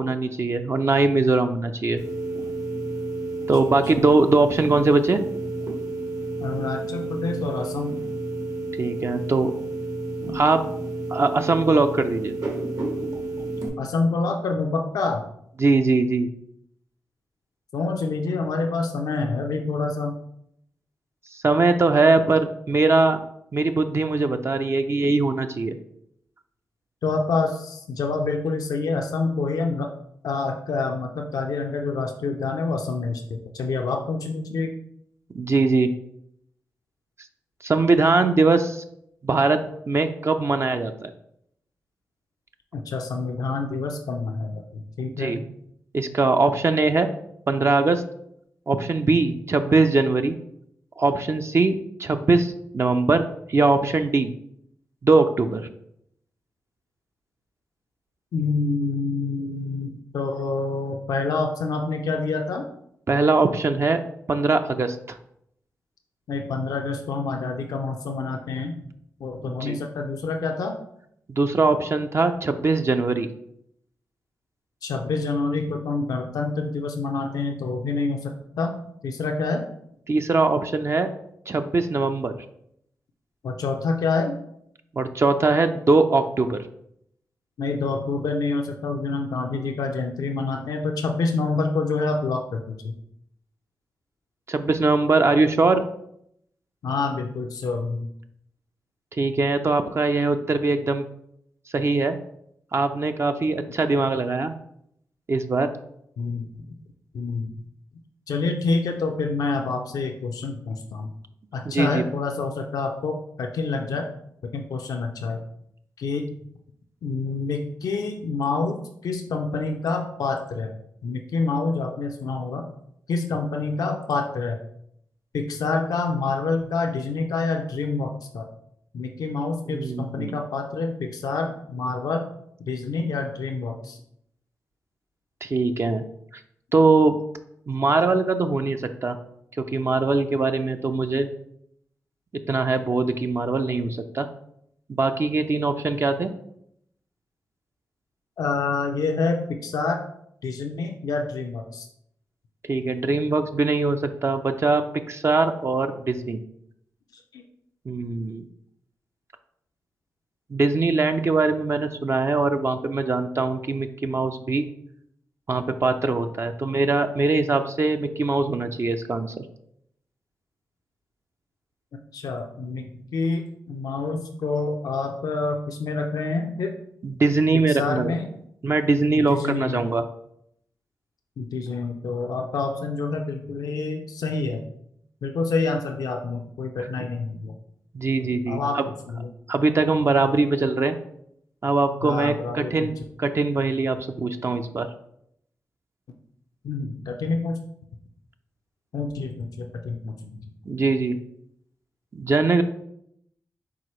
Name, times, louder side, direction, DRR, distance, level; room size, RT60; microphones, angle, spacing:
voice 1, 0.0-2.0 3.5-5.2 8.8-9.5 10.3-10.7 11.1-12.4 15.6-16.3 21.3-23.2 23.5-25.7 35.3-35.9 37.6-38.8 39.2-39.6 39.9-41.1 45.2-45.4 45.9-47.1 47.5-48.0 48.7-50.4 51.0-53.2 53.5-54.3 55.0-55.7 63.1-64.0 64.3-65.2 69.4-69.8 71.3-73.3 80.1-81.1 81.5-82.3 85.0-86.6 94.5-95.8 99.2-101.0 101.7-102.2 102.7-104.5 105.3-105.7 111.7-112.0 129.7-130.4 135.4-136.0 136.7-137.2 137.7-139.2 139.7-141.3 142.5-144.3 144.9-146.3 152.7-154.8 155.1-156.4 157.9-158.4 160.5-164.7 165.5-169.3 177.0-178.1 178.6-180.0 187.9-188.9 189.5-191.0 191.6-192.9 193.2-194.9 200.7-201.2 202.1-202.6, right 3 dB, 45° right, 7 dB, 0.4 m, -21 dB
sound 1, 2.0-13.7, right 2 dB, 70° right, 1.2 m, -31 dB
voice 2, 6.4-8.0 13.8-15.2 17.7-20.2 27.0-29.9 30.2-34.7 42.7-45.3 58.3-62.6 66.3-68.8 69.2-70.7 74.8-78.7 79.0-79.7 83.4-84.3 87.6-92.9 96.8-98.1 106.2-106.8 107.1-107.5 108.3-111.1 111.5-114.1 114.5-115.4 116.0-116.3 117.0-120.7 121.0-122.7 123.1-124.6 125.3-128.5 128.9-132.3 132.7-134.0 148.4-150.0 150.4-151.9 157.3-157.4 172.1-176.7 177.7-178.3 179.2-179.9 181.4-184.6 185.2-187.6 188.2-188.8 189.1-189.3 192.0-192.9 196.6-197.6 198.9-200.4, left 3 dB, 75° left, 3 dB, 0.4 m, -27 dB
4.7 x 3.7 x 3.0 m, 0.73 s
supercardioid pair, 40°, 6 cm